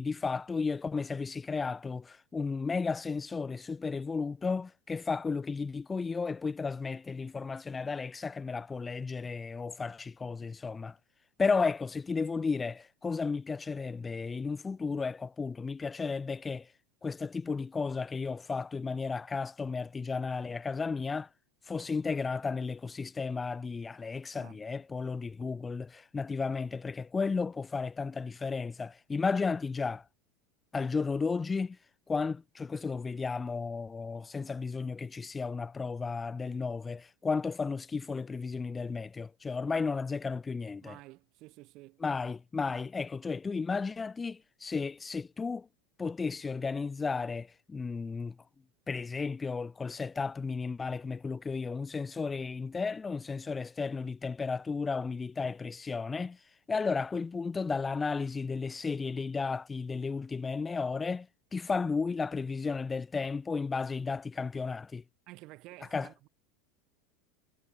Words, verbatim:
di fatto io è come se avessi creato un mega sensore super evoluto che fa quello che gli dico io e poi trasmette l'informazione ad Alexa che me la può leggere o farci cose, insomma. Però ecco, se ti devo dire cosa mi piacerebbe in un futuro, ecco appunto, mi piacerebbe che questo tipo di cosa che io ho fatto in maniera custom e artigianale a casa mia fosse integrata nell'ecosistema di Alexa, di Apple o di Google nativamente, perché quello può fare tanta differenza. Immaginati già al giorno d'oggi, quan- cioè questo lo vediamo senza bisogno che ci sia una prova del nove, quanto fanno schifo le previsioni del meteo, cioè ormai non azzeccano più niente. Mai. Sì, sì, sì. Mai, mai. Ecco, cioè tu immaginati se, se tu potessi organizzare, mh, per esempio, col setup minimale come quello che ho io, un sensore interno, un sensore esterno di temperatura, umidità e pressione, e allora a quel punto dall'analisi delle serie dei dati delle ultime N ore ti fa lui la previsione del tempo in base ai dati campionati. Anche perché A casa.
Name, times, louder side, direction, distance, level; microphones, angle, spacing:
voice 1, 0.0-11.0 11.4-16.7 17.0-21.3 21.6-30.0 30.7-31.8 32.1-41.0 42.0-45.7 46.0-48.3 48.9-65.0 65.9-66.1, left 4 dB, 20° left, 1.0 m, -33 dB
voice 2, 24.3-24.7 40.8-42.0 65.3-66.3, right 20 dB, 55° right, 3.8 m, -51 dB
hypercardioid pair, 95°, 0 cm